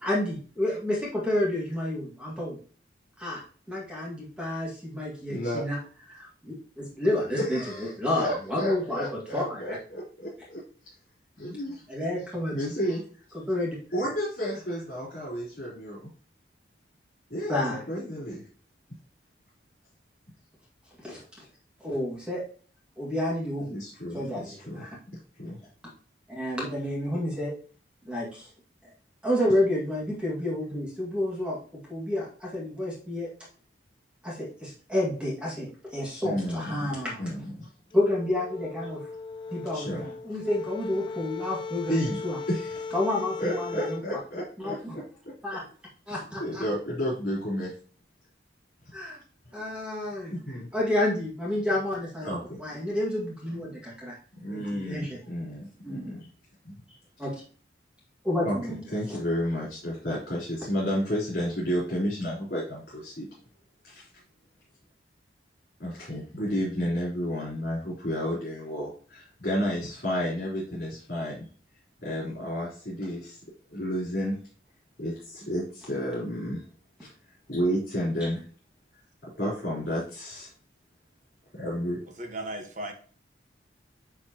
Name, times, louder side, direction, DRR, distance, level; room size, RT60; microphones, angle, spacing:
voice 1, 0.0-2.6 3.2-3.4 3.7-5.8 6.1-9.8 11.9-12.5 13.3-13.8 17.5-17.8 21.0-21.5 21.8-22.4 23.0-23.8 24.1-25.0 26.3-27.5 28.0-28.5 29.2-31.6 31.9-33.3 34.2-37.3 37.9-39.0 39.5-42.4 42.9-44.0 44.6-44.9 45.4-45.7 46.1-46.6 48.9-49.2 49.5-52.3 52.6-54.2 54.5-55.2 55.8-56.1 57.2-57.3 58.2-58.8 59.1-59.2, left 1 dB, 5° right, -5 dB, 1.9 m, -30 dB
voice 2, 5.3-5.6 7.4-7.9 8.2-10.6 11.4-11.8 12.5-13.0 13.9-16.1 17.3-18.4 23.7-24.8 25.4-25.6 36.2-36.9 37.2-37.7 39.7-40.4 41.9-42.2 42.5-42.9 43.4-45.0 46.4-47.7 50.3-50.7 52.2-52.6 54.4-56.2 56.6-56.7 58.4-58.6 58.9-63.3 63.8-64.1 65.8-71.5 72.0-73.4 73.7-74.4 75.0-76.6 77.0-77.1 77.5-78.4 79.4-80.5 81.5-82.0, equal, 55° left, -8 dB, 3.9 m, -31 dB
sound 1, 37.9-44.0, left 4 dB, 25° left, 0.4 m, -37 dB
voice 3, 82.2-82.9, right 1 dB, 40° right, 3 dB, 1.3 m, -35 dB
9.6 x 4.7 x 2.9 m, 0.41 s
head